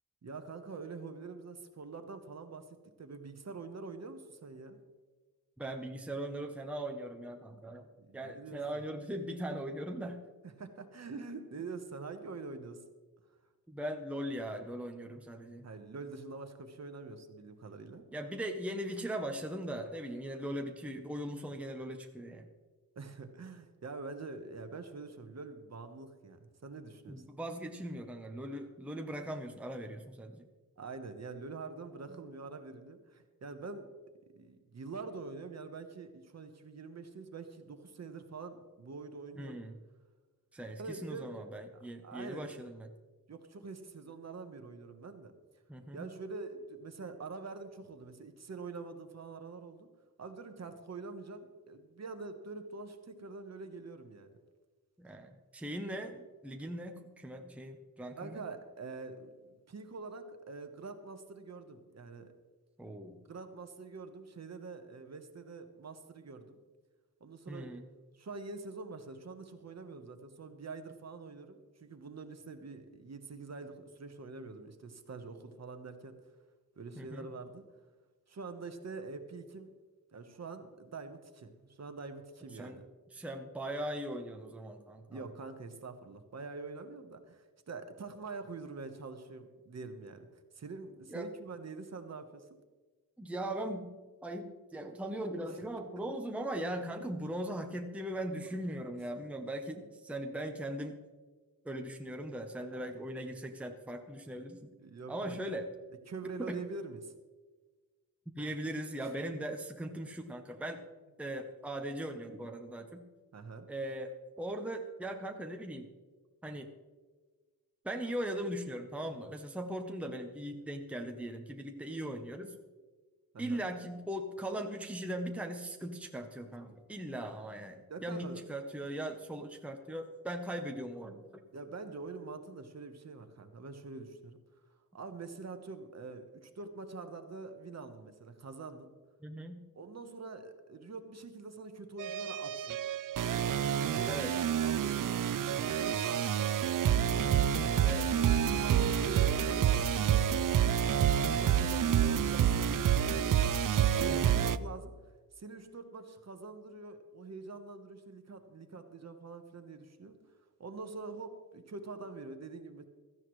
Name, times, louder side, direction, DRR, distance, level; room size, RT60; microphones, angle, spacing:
voice 1, 0.2-2.7 3.0-4.8 8.0-8.8 10.6-12.8 15.6-18.1 23.0-27.2 30.8-33.9 34.3-39.6 40.8-41.5 42.0-42.5 43.3-45.3 45.9-49.9 50.2-54.3 58.1-62.3 63.3-66.6 67.2-67.8 68.1-76.1 76.8-77.6 78.3-79.7 80.1-82.9 85.1-90.3 90.5-92.6 102.7-103.2 104.8-105.4 106.1-107.0 113.3-113.7 123.3-123.6 127.9-128.4 131.5-134.4 134.9-138.9 139.7-142.8 143.2-146.7 147.0-147.7 148.1-153.4 153.9-154.9 155.3-160.2 160.6-162.8, right 4 dB, 45° right, 7 dB, 1.1 m, -45 dB
voice 2, 5.6-7.9 8.1-10.2 13.7-15.7 18.1-22.5 27.1-30.5 32.1-32.2 39.4-39.8 40.5-42.9 45.7-46.2 55.0-58.4 62.8-63.2 67.5-67.9 77.0-77.3 82.5-82.8 83.1-85.2 91.1-91.3 93.2-101.0 101.6-104.7 105.1-105.7 106.4-106.6 108.4-110.8 111.2-113.0 113.7-115.9 116.4-116.7 117.8-122.5 123.4-131.2 139.2-139.6 144.1-144.3 147.8-148.0 154.1-154.4, right 1 dB, 5° right, 3 dB, 0.8 m, -39 dB
sound 1, 142.0-154.6, right 9 dB, 65° right, 0.5 m, -28 dB
16.5 x 14.0 x 3.2 m, 1.3 s
wide cardioid pair, 170°, 36 cm